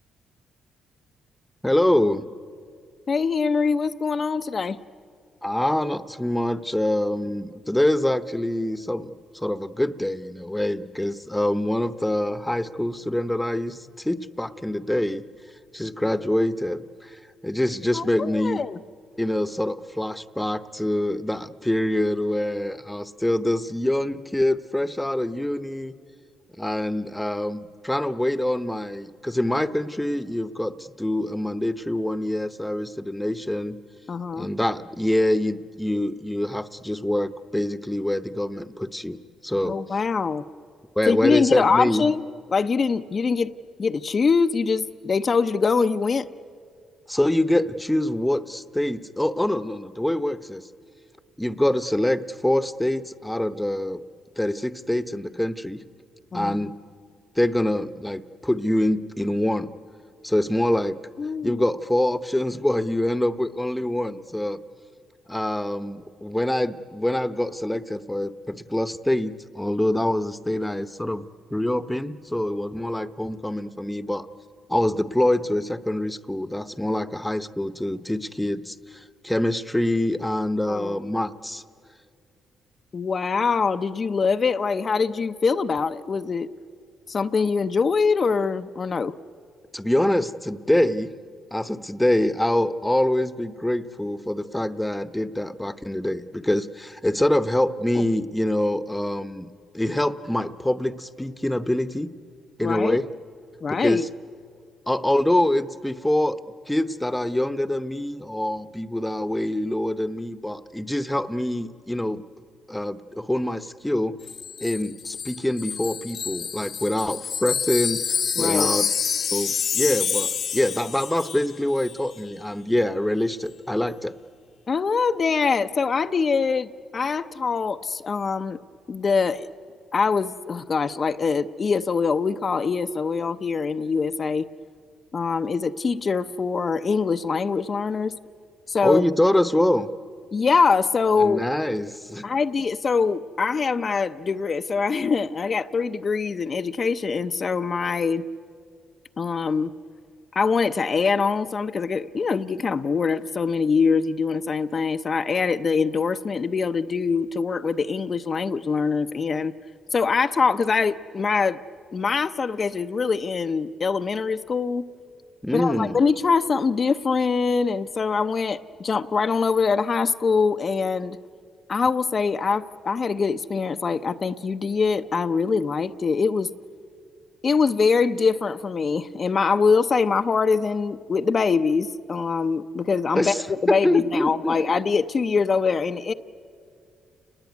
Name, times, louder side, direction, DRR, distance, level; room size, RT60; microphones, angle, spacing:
voice 1, 1.6-2.3 5.4-15.2 15.7-18.6 19.2-25.9 26.6-33.8 34.3-39.8 41.0-42.1 47.1-50.6 51.4-54.0 54.4-55.8 56.3-56.7 57.4-59.7 60.2-61.0 61.4-64.6 65.3-74.3 74.7-81.6 89.7-91.1 91.5-102.1 102.6-103.1 103.7-104.1 104.9-106.4 106.7-112.2 112.7-114.2 114.6-118.9 119.3-124.1 138.8-139.9 141.2-142.3 165.4-166.0 183.1-184.6, left 1 dB, 5° left, 14 dB, 0.9 m, -25 dB
voice 2, 3.1-4.8 17.9-18.8 34.1-34.5 39.6-40.4 41.1-42.2 42.5-43.5 43.8-46.3 56.3-56.7 61.2-61.6 80.7-81.2 82.9-86.5 87.1-89.1 98.0-98.1 102.6-103.0 103.6-104.0 118.4-118.7 124.7-128.6 128.9-129.5 129.9-134.5 135.1-138.1 138.7-139.0 140.3-141.4 142.2-148.2 149.2-149.7 150.3-159.5 159.9-161.6 161.9-164.9 165.5-171.2 171.7-176.5 177.4-186.1, left 5 dB, 40° left, 9 dB, 0.6 m, -23 dB
Wind chime, 114.3-121.5 121.8-122.0, left 7 dB, 55° left, 1.0 m, -27 dB
29.0 x 20.0 x 9.4 m, 2.3 s
cardioid pair, 90°, 0 cm